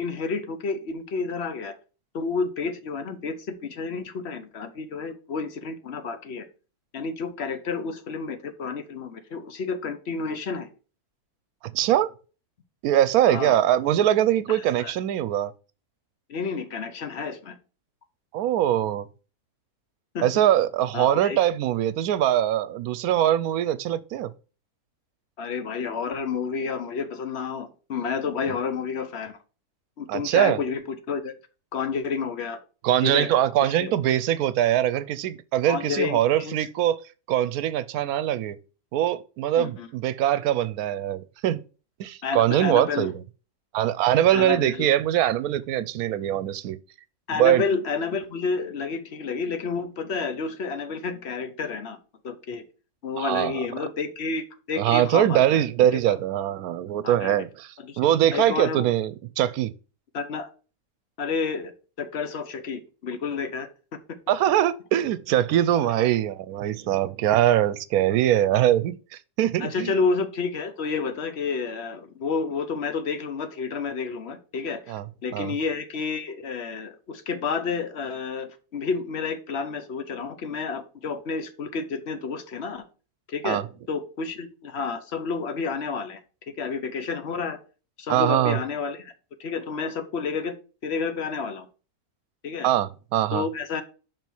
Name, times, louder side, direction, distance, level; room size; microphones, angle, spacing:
voice 1, 0.0-1.8 2.1-6.5 6.9-10.7 13.2-13.6 14.5-14.9 16.3-17.6 20.1-20.3 20.9-21.4 25.4-29.4 30.0-31.3 31.7-32.6 33.0-33.3 33.6-33.9 35.6-36.5 39.6-39.9 42.2-43.1 44.3-44.9 47.3-52.0 52.2-52.6 53.0-55.6 56.1-56.2 57.0-57.3 57.8-58.0 58.3-58.9 60.1-60.5 61.2-61.7 62.0-64.0 65.8-66.1 69.6-74.8 75.2-82.8 83.3-83.6 83.9-86.2 86.5-87.6 88.0-89.1 89.4-90.5 90.8-91.7 92.4-92.7 93.3-93.8, left 5 dB, 50° left, 1.0 m, -30 dB
voice 2, 11.6-12.1 12.8-15.5 18.3-19.1 20.2-24.3 30.1-30.6 32.8-37.0 37.3-38.6 38.9-41.6 42.0-43.2 43.7-46.8 47.3-47.6 53.2-53.6 54.8-59.7 64.3-69.0 69.4-70.0 74.9-75.0 75.3-75.5 83.4-83.6 88.1-88.6 92.6-93.5, right 12 dB, 80° right, 1.0 m, -22 dB
5.6 x 4.5 x 5.4 m
omnidirectional pair, 1.6 m